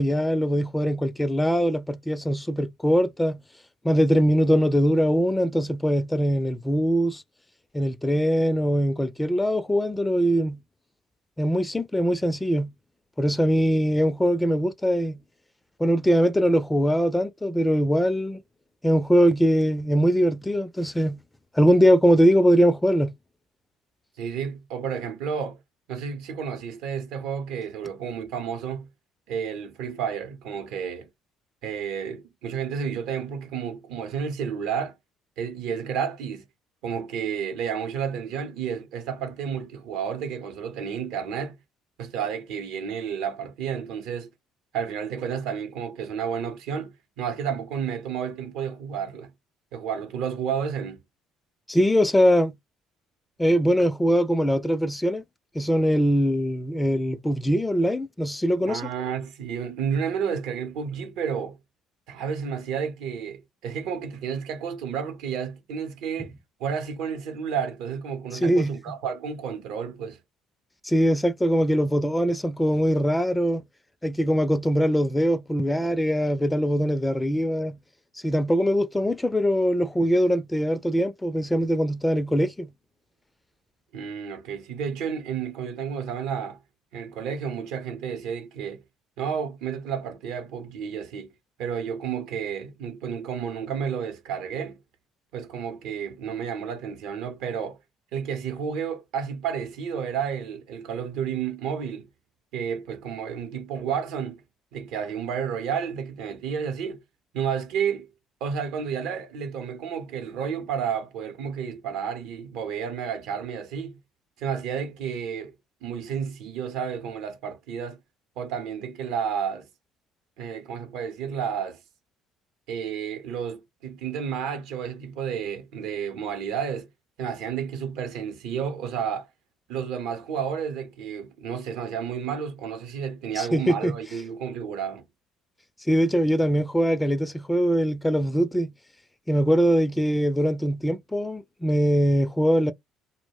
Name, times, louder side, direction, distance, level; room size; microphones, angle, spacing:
voice 1, 0.0-3.4 3.8-7.2 7.7-10.6 11.4-12.7 13.2-15.2 15.8-18.4 18.8-21.2 21.5-23.1 51.7-52.5 53.4-55.2 55.5-58.8 68.4-68.7 70.8-73.6 74.0-77.8 78.2-82.7 133.4-134.0 135.9-138.7 139.3-142.7, equal, 10° left, 0.4 m, -22 dB
voice 2, 24.2-25.6 25.9-28.9 29.3-31.1 31.6-35.0 35.4-36.4 36.8-41.6 42.0-44.3 44.7-49.3 49.7-51.0 58.7-61.6 62.1-70.2 83.9-86.6 86.9-88.8 89.2-91.3 91.6-94.8 95.3-97.8 98.1-102.1 102.5-104.4 104.7-107.0 107.3-108.1 108.4-113.9 114.4-115.5 115.8-118.0 118.4-119.7 120.4-121.8 122.7-126.9 127.2-129.3 129.7-135.0, right 7 dB, 70° right, 0.7 m, -31 dB
2.2 x 2.0 x 3.5 m
hypercardioid pair, 60°, 0 cm